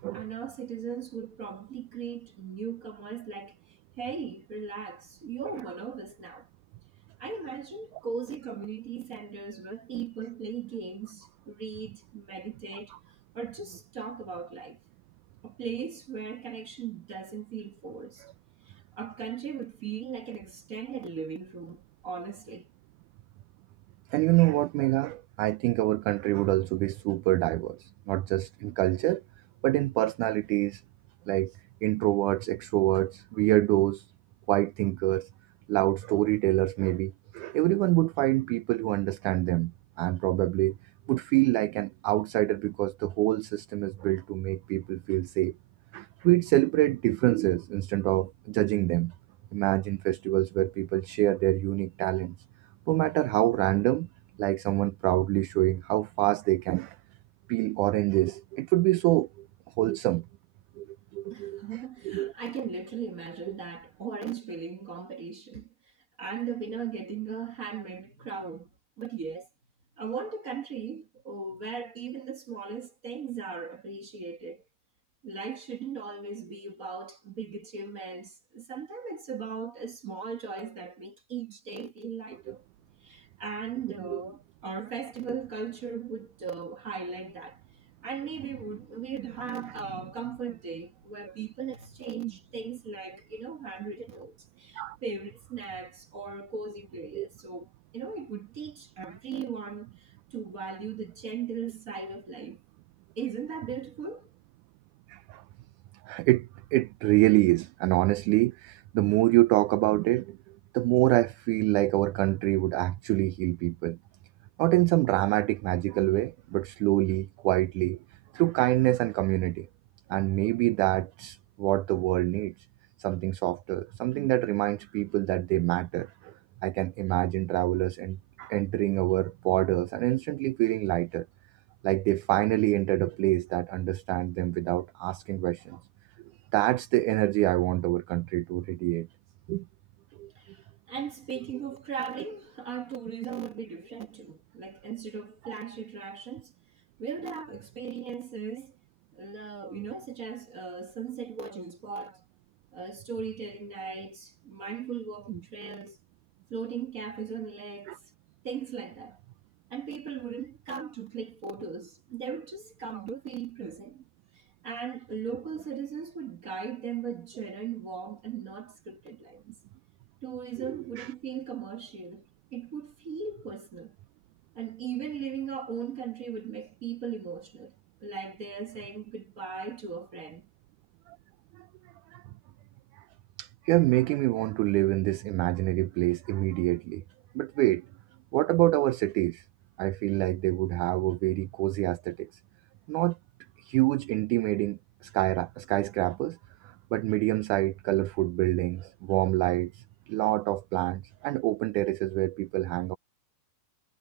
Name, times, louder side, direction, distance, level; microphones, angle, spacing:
voice 1, 0.1-3.6 4.0-6.5 7.2-13.0 13.3-14.8 15.4-18.2 18.7-22.7 61.3-65.7 66.2-68.7 69.0-69.5 70.0-74.6 75.2-82.6 83.0-97.7 97.9-102.6 103.2-104.3 140.3-146.5 147.0-148.7 149.1-152.2 152.7-156.0 156.5-158.0 158.4-159.2 159.7-164.0 164.3-169.5 170.2-172.3 172.5-173.9 174.5-177.7 178.0-180.5, right 6 dB, 50° right, 1.0 m, -38 dB
voice 2, 24.1-29.2 29.6-30.8 31.3-31.5 31.8-34.1 34.5-35.3 35.7-40.8 41.1-45.5 45.9-49.1 49.5-52.4 52.9-54.1 54.4-57.0 57.5-59.5 59.8-60.3 60.8-60.9 61.1-61.6 62.1-62.3 84.1-84.2 94.8-95.0 97.1-97.3 105.1-105.4 106.0-114.0 114.6-118.0 118.3-119.7 120.1-122.5 123.0-126.3 126.6-131.3 131.8-135.8 136.5-139.1 139.5-139.6 140.2-140.3 157.9-158.0 170.7-171.1 182.1-182.2 183.4-187.0 187.4-187.9 188.3-189.4 189.8-192.3 192.9-193.2 193.6-196.4 196.9-203.0, right 18 dB, 80° right, 2.0 m, -26 dB
omnidirectional pair, 3.7 m